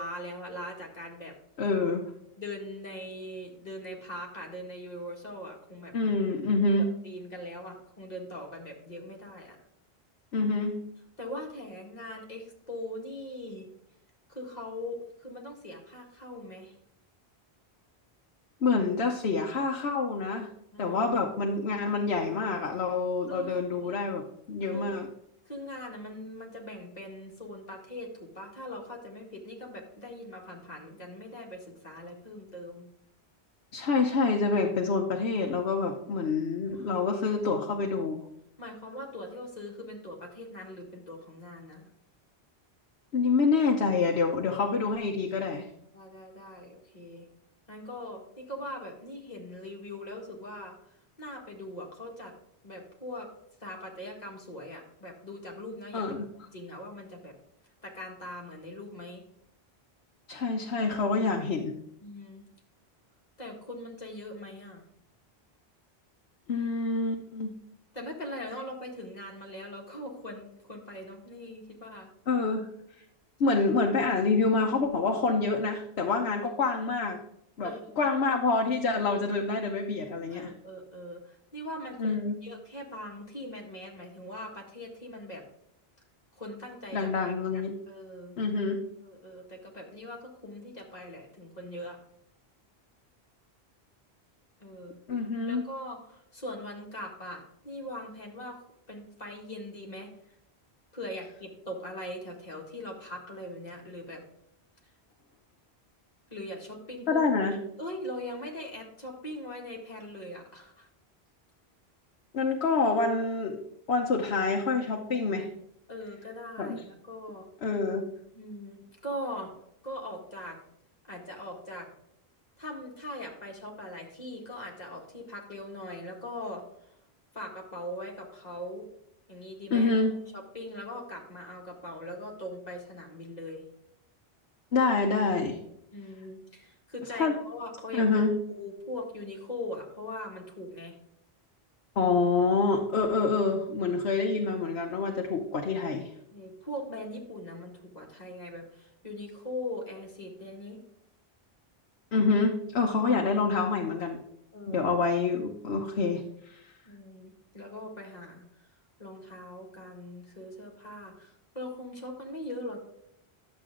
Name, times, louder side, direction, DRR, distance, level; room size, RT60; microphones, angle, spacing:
voice 1, 0.0-1.4 2.4-5.9 7.0-9.6 11.2-13.7 14.3-16.7 20.7-21.0 23.3-23.6 23.8-24.0 24.7-24.9 25.5-32.8 36.7-37.1 38.6-41.9 45.9-47.3 47.7-50.8 51.2-52.4 52.6-53.3 53.6-56.1 56.5-57.3 57.8-59.2 62.0-62.5 63.4-64.8 67.9-72.1 73.4-73.5 77.6-78.1 80.3-85.4 86.4-88.4 89.0-92.0 94.6-95.0 95.5-100.1 100.9-104.2 106.3-107.2 107.8-110.9 115.9-117.5 118.3-119.5 119.8-120.6 121.1-121.9 122.6-126.7 127.3-128.9 129.3-130.0 130.3-133.6 135.9-138.2 138.5-140.9 146.3-150.8 152.8-153.0 154.5-154.9 156.9-158.4 159.0-162.8, left 1 dB, 40° left, 0 dB, 2.1 m, -41 dB
voice 2, 1.6-2.0 5.9-6.9 10.3-10.8 18.6-20.5 20.8-24.2 24.5-25.1 33.7-38.2 43.1-45.7 55.9-56.3 60.3-61.8 66.5-67.5 72.3-72.7 73.4-77.2 77.6-80.5 82.0-82.3 86.9-87.8 88.4-88.8 95.1-95.6 107.1-107.6 112.3-113.6 113.9-115.5 116.6-116.8 117.6-118.1 129.7-130.1 134.7-135.6 137.1-137.4 137.9-138.4 142.0-146.1 152.1-154.2 154.7-156.6, left 4 dB, 80° left, 1 dB, 1.2 m, -27 dB
11.0 x 7.4 x 3.7 m, 0.76 s
omnidirectional pair, 1.1 m